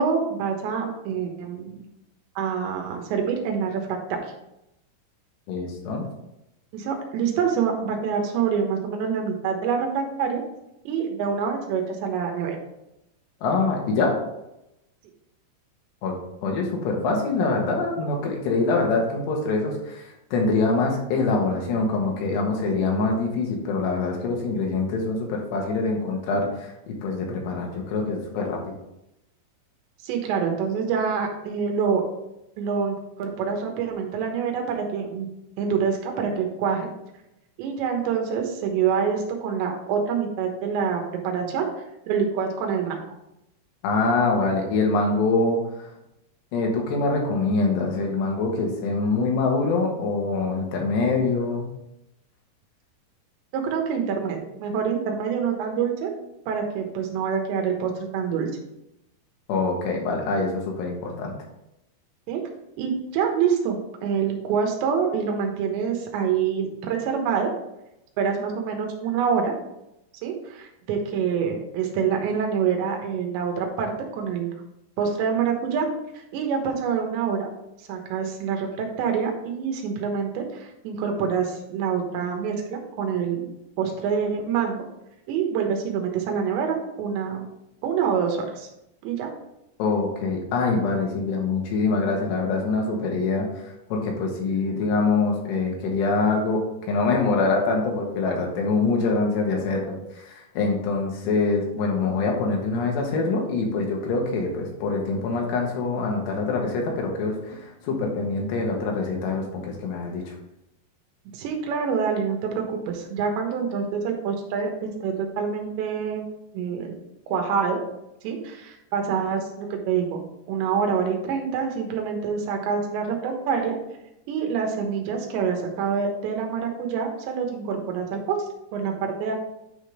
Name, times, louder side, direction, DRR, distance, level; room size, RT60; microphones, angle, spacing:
voice 1, 0.0-1.8 2.4-4.2 6.7-10.4 10.9-12.6 30.0-32.0 32.6-35.3 35.6-36.9 37.6-41.7 42.1-43.0 53.5-56.1 56.5-58.5 62.3-62.4 62.8-67.5 68.2-69.5 70.2-74.5 75.0-75.9 76.3-77.5 77.9-83.5 83.8-84.8 85.3-87.5 87.8-88.7 89.0-89.3 111.3-116.2 116.5-117.0 117.3-117.8 118.2-120.2 120.5-123.8 124.3-128.4 128.7-129.3, right 6 dB, 75° right, 2 dB, 3.3 m, -26 dB
voice 2, 5.5-6.1 13.4-14.1 16.0-16.1 16.4-28.7 43.8-45.9 46.5-51.7 59.5-61.3 89.8-110.4, left 3 dB, 70° left, 0 dB, 3.3 m, -24 dB
9.9 x 3.7 x 4.9 m, 0.87 s
omnidirectional pair, 5.3 m